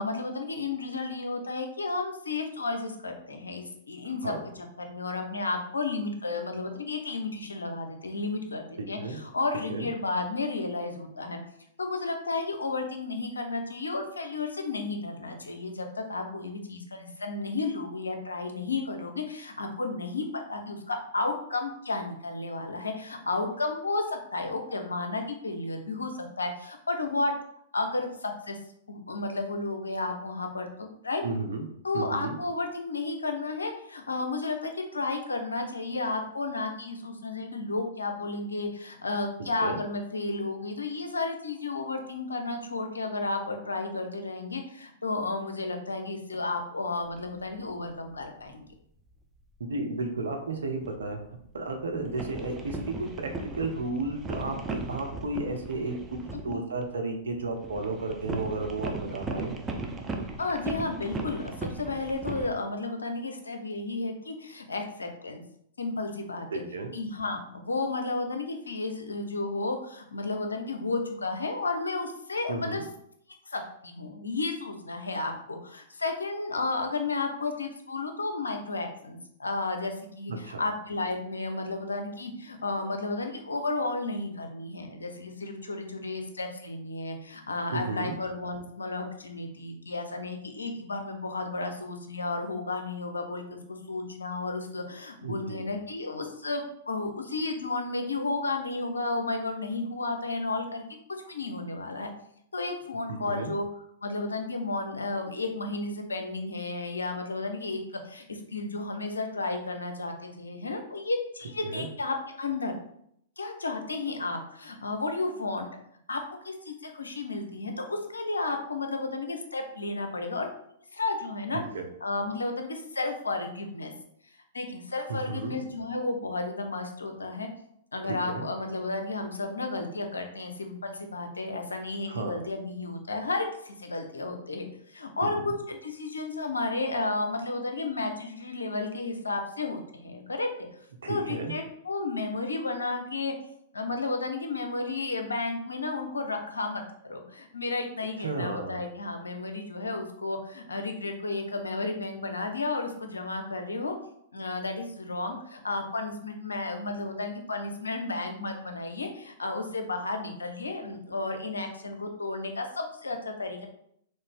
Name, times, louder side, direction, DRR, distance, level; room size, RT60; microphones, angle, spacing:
voice 1, 0.0-4.3 4.8-11.4 11.8-26.1 26.4-27.3 27.7-28.6 28.9-31.2 31.8-48.6 56.3-56.6 60.4-65.4 65.8-66.6 66.9-72.8 73.5-100.8 101.3-102.1 102.5-103.6 104.0-112.8 113.4-115.7 116.1-120.5 120.9-121.6 122.0-123.9 124.5-127.5 127.9-140.7 141.1-143.3 143.7-154.0 154.3-163.7, left 3 dB, 85° left, 5 dB, 0.5 m, -32 dB
voice 2, 8.8-9.2 9.7-9.9 31.2-31.7 31.9-32.3 39.6-39.8 49.6-51.2 51.5-53.3 53.6-56.0 56.4-59.5 66.5-66.9 72.5-72.8 80.3-80.6 87.7-88.2 95.2-95.6 103.3-103.5 111.6-111.9 121.5-121.8 125.1-125.6 128.0-128.5 132.1-132.4 135.2-135.5 141.0-141.5 148.2-148.8, right 3 dB, 75° right, 4 dB, 0.6 m, -33 dB
sound 1, 47.1-47.4 47.9-48.7 49.1-49.6 50.7-57.0 57.3-62.5, right 2 dB, 15° right, 0.5 m, -37 dB
3.2 x 2.7 x 3.5 m, 0.71 s
figure-of-eight pair, 105°, 0 cm